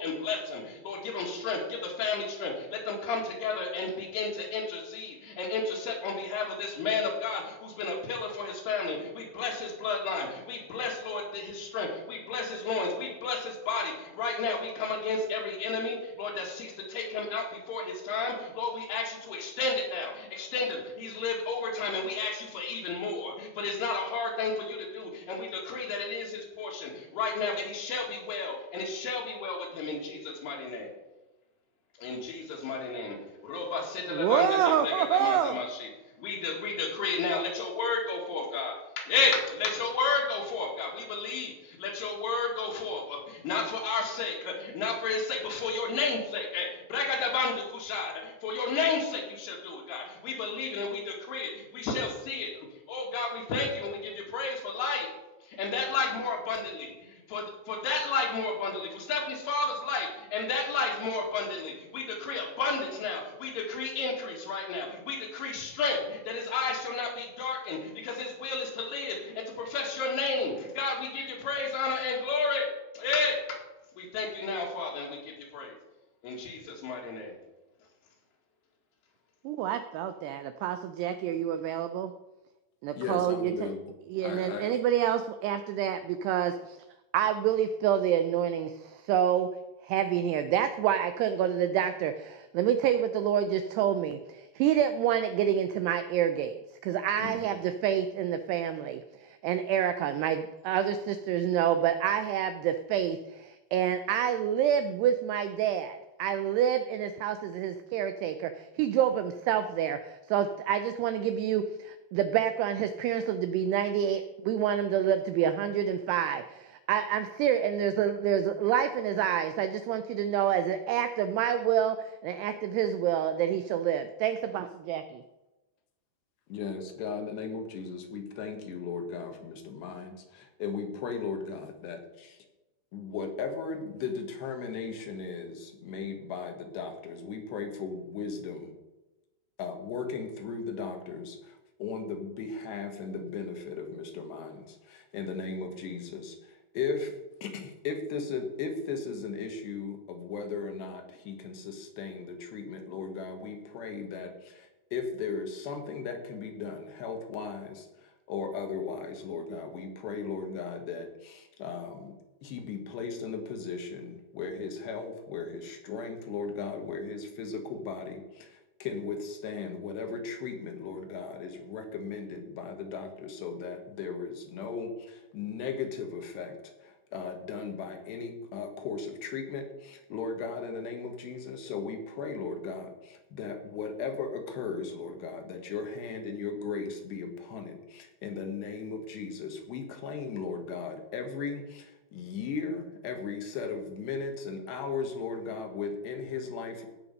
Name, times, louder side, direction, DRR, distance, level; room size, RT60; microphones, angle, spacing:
voice 1, 0.0-30.9 32.0-33.2 33.4-35.9 36.2-38.7 39.1-55.1 55.4-72.7 72.9-73.4 74.0-75.7 76.2-77.3, left 4 dB, 90° left, -2 dB, 4.6 m, -32 dB
voice 2, 34.1-35.6 79.4-82.1 82.8-83.7 84.1-86.8 87.1-89.5 89.8-125.2, right 10 dB, 90° right, 10 dB, 2.3 m, -28 dB
voice 3, 83.0-84.0 84.2-84.7 97.2-97.4 126.5-132.4 132.9-138.7 139.6-147.1 147.4-162.2 162.4-196.9, left 5 dB, 70° left, 5 dB, 3.3 m, -37 dB
16.5 x 5.8 x 5.4 m, 1.0 s
omnidirectional pair, 5.4 m